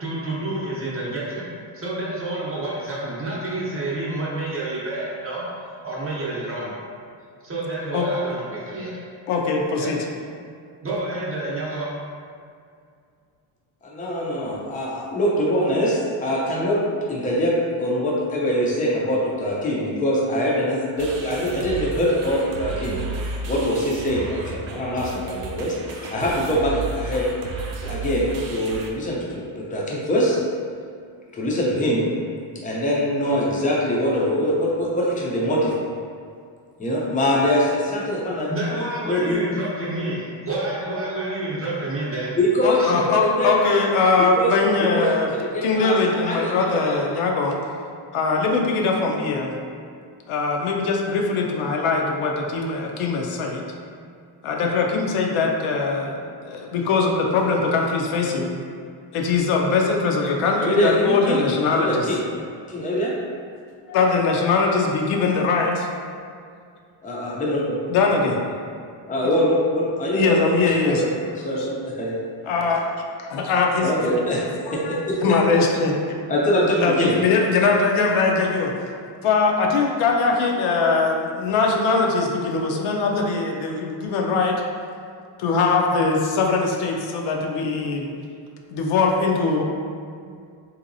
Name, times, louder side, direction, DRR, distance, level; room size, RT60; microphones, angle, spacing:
voice 1, 0.0-1.5 1.7-5.5 5.8-6.7 7.4-9.0 9.8-9.9 10.8-12.0 38.5-42.3 42.8-43.0, right 2 dB, 30° right, -7 dB, 0.7 m, -29 dB
voice 2, 9.3-10.1 42.6-45.3 45.6-47.6 48.1-49.5 50.3-53.7 54.4-56.2 56.5-58.5 59.1-62.1 63.8-65.9 67.9-68.4 70.1-71.0 71.6-71.7 72.4-72.9 73.2-73.9 74.7-76.2 76.8-78.7 79.2-84.6 85.4-88.1 88.7-89.6, left 4 dB, 80° left, 1 dB, 0.6 m, -21 dB
voice 3, 13.8-16.8 17.1-17.5 17.8-23.1 23.5-27.2 27.8-30.4 31.3-32.1 32.6-35.7 36.8-38.5 39.1-39.4 42.4-43.7 44.2-44.5 44.9-45.1 45.3-46.0 46.2-47.0 60.6-61.4 61.7-62.2 62.7-63.1 67.0-67.8 69.1-70.6 70.9-71.1 71.4-72.2 73.8-74.4 74.7-75.4 76.3-77.2, equal, 20° left, -5 dB, 0.4 m, -23 dB
sound 1, 21.0-28.9, right 3 dB, 70° right, 0.5 m, -33 dB
3.8 x 2.8 x 2.6 m, 2.2 s
cardioid pair, 160°, 49 cm